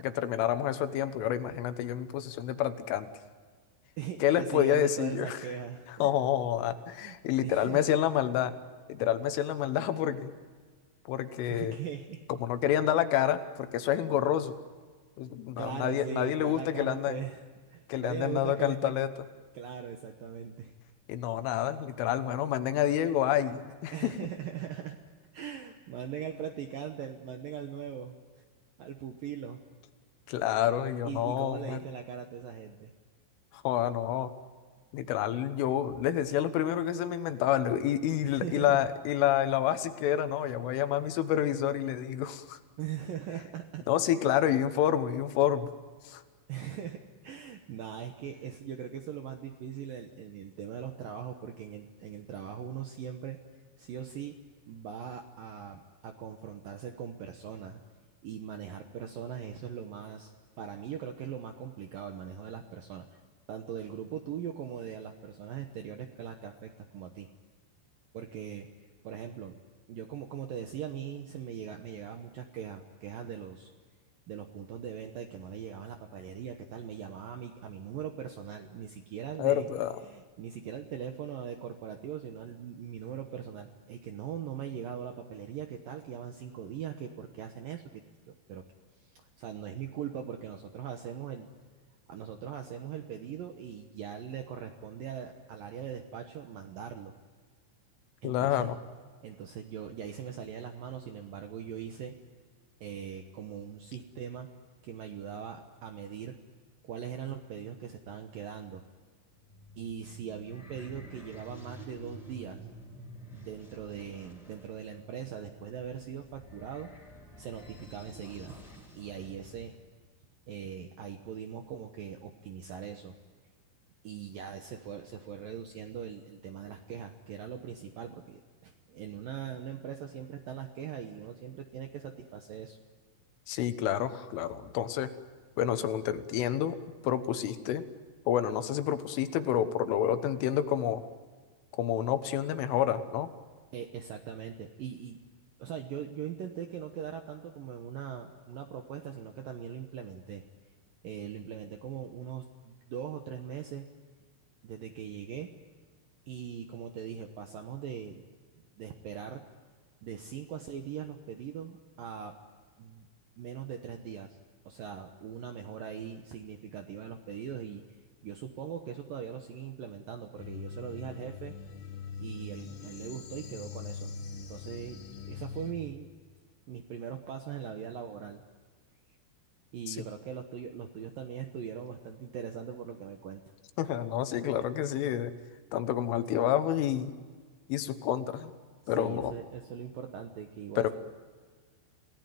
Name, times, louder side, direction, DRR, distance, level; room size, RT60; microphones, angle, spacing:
voice 1, 0.0-3.1 4.2-5.4 6.0-8.5 8.9-10.3 11.1-11.8 12.4-14.5 15.2-17.2 17.9-19.1 21.1-24.1 30.3-31.8 33.5-34.3 34.9-42.6 43.9-45.7 46.1-46.2 79.4-79.9 98.2-98.8 133.5-135.1 135.6-136.8 137.0-137.8 138.3-141.0 141.7-143.3 179.9-180.0 183.8-185.3 185.7-187.1 187.7-188.5 188.9-189.3 190.8-190.9, left 11 dB, 85° left, 10 dB, 3.7 m, -28 dB
voice 2, 4.0-6.1 7.0-7.8 11.4-12.2 15.6-17.4 17.7-19.0 19.5-20.7 23.9-25.0 25.3-28.2 28.8-29.6 31.0-32.9 38.2-38.8 42.8-43.9 46.5-53.4 53.8-54.4 54.7-57.8 58.2-60.3 60.6-63.1 63.5-67.3 68.1-68.7 69.0-69.6 69.9-73.7 74.3-79.7 80.0-88.6 89.0-91.5 92.1-97.1 98.2-98.7 99.2-102.2 102.8-104.5 104.8-106.4 106.8-108.8 109.8-112.7 113.3-116.9 117.4-118.6 119.0-119.7 120.5-123.1 124.0-132.8 143.7-145.2 145.6-150.4 151.0-153.9 154.6-155.5 156.3-158.2 158.8-159.4 160.0-162.3 162.8-163.1 163.4-164.4 164.6-171.5 172.2-174.1 174.5-176.1 176.7-178.4 179.7-183.4 188.9-190.9, right 8 dB, 75° right, 5 dB, 2.1 m, -40 dB
sound 1, 109.2-119.8, right 2 dB, 5° left, 4.2 m, -50 dB
sound 2, 170.4-175.7, left 5 dB, 65° left, 3.3 m, -42 dB
28.0 x 18.0 x 9.3 m, 1.5 s
omnidirectional pair, 5.6 m